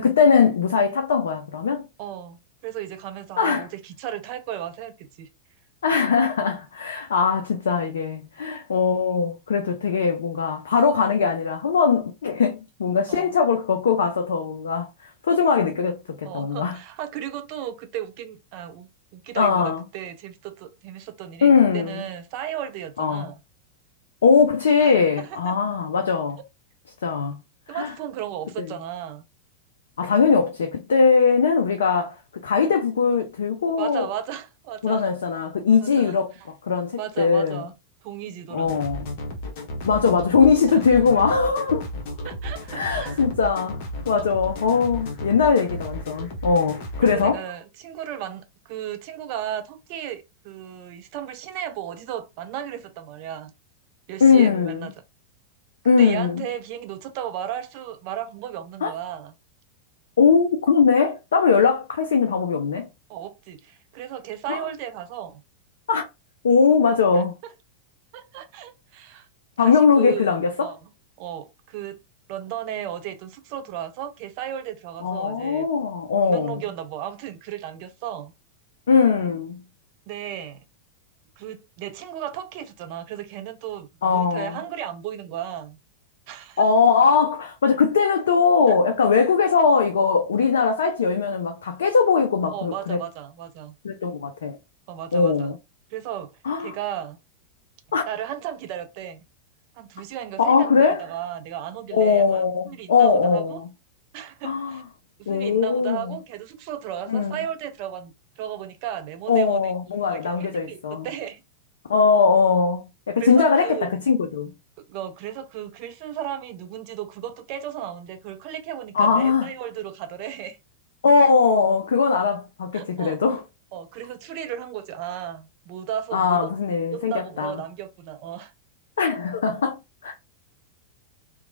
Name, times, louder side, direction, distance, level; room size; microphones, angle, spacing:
voice 1, 0.0-1.9 3.4-3.7 5.8-16.8 19.3-19.8 21.4-22.0 23.0-23.3 24.2-26.4 27.0-27.4 27.7-27.9 28.6-28.8 30.0-34.1 34.8-36.3 36.6-37.6 38.5-39.1 39.8-41.9 42.7-47.4 54.2-54.9 55.8-56.5 58.8-58.9 60.2-62.9 64.5-64.6 65.9-66.1 66.4-67.3 69.6-70.7 75.0-76.6 78.9-79.6 84.0-84.6 86.6-93.0 93.8-94.6 95.1-95.6 96.5-96.8 97.9-98.0 100.4-101.0 101.9-103.7 104.4-104.8 105.3-106.2 107.1-107.4 109.3-111.1 111.9-114.5 119.0-119.5 121.0-123.4 126.1-127.6 129.0-130.1, left 5 dB, 65° left, 0.4 m, -20 dB
voice 2, 2.0-5.3 13.1-13.4 16.2-23.4 24.8-24.9 25.2-25.6 27.7-29.2 33.8-35.1 35.8-36.5 36.9-37.7 38.0-38.8 40.7-40.8 42.2-43.3 47.0-53.5 54.1-54.9 55.9-59.3 63.1-65.4 67.1-67.2 68.1-69.3 69.6-70.9 71.2-72.0 72.3-75.7 76.2-78.3 80.1-80.6 81.4-85.8 86.3-86.7 88.7-88.8 92.5-93.8 94.9-95.6 95.9-97.2 98.1-99.2 99.8-103.6 104.1-104.8 105.2-109.6 110.1-111.4 113.2-113.9 114.8-120.6 122.7-123.2 123.7-126.5 126.8-128.5, right 10 dB, 45° right, 0.4 m, -35 dB
sound 1, 38.6-47.3, left 1 dB, 45° left, 0.8 m, -34 dB
2.9 x 2.1 x 2.5 m
figure-of-eight pair, 90°, 0 cm